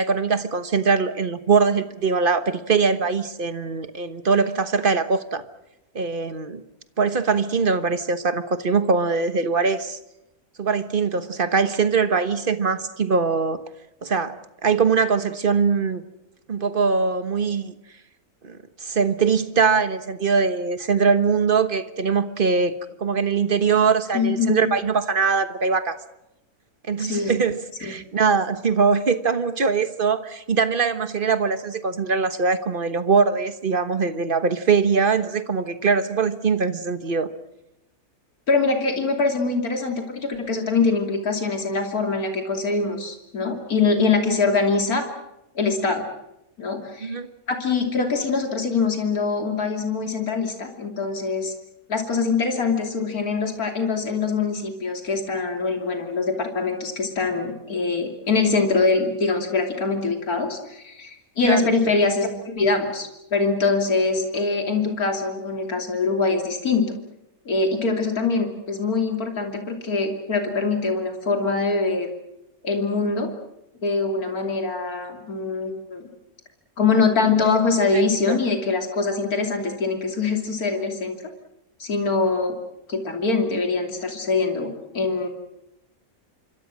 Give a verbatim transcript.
económica se concentra en los bordes, del, digo, en la periferia del país, en, en todo lo que está cerca de la costa. Eh, por eso es tan distinto, me parece. O sea, nos construimos como desde lugares súper distintos. O sea, acá el centro del país es más tipo... O sea, hay como una concepción un poco muy centrista en el sentido de centro del mundo, que tenemos que, como que en el interior, o sea, en el centro del país no pasa nada, porque hay vacas. Entonces, sí, sí. nada, tipo, está mucho eso. Y también la mayoría de la población se concentra en las ciudades como de los bordes, digamos, de, de la periferia. Entonces, como que, claro, es súper distinto en ese sentido. Pero mira que, y me parece muy interesante porque yo creo que eso también tiene implicaciones en la forma en la que concebimos, ¿no? Y, y en la que se organiza el Estado, ¿no? Uh-huh. Aquí creo que sí, nosotros seguimos siendo un país muy centralista, entonces las cosas interesantes surgen en los, en los, en los municipios que están, bueno, en los departamentos que están eh, en el centro, del, digamos, geográficamente ubicados, y en las periferias es lo que olvidamos. Pero entonces, eh, en tu caso, en el caso de Uruguay es distinto. Eh, y creo que eso también es muy importante porque creo que permite una forma de ver el mundo de una manera mmm, como no tanto bajo esa división y de que las cosas interesantes tienen que suceder en el centro, sino que también deberían de estar sucediendo en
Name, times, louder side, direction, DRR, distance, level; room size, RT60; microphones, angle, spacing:
voice 1, 0.0-5.4 5.9-6.6 7.0-10.0 10.6-13.6 14.0-16.0 16.5-17.7 18.4-22.7 23.0-26.0 26.9-37.3 47.0-47.3 61.4-61.7 77.9-78.4, right 5 dB, 35° right, 11 dB, 1.4 m, -22 dB
voice 2, 24.1-24.7 27.0-27.4 27.8-27.9 38.5-45.0 45.5-46.0 46.6-47.2 47.5-51.5 51.9-66.9 67.4-72.1 72.6-73.3 73.8-76.0 76.8-81.2 81.8-82.6 82.9-85.3, left 4 dB, 70° left, 4 dB, 3.4 m, -23 dB
27.0 x 24.5 x 6.3 m, 0.88 s
omnidirectional pair, 1.6 m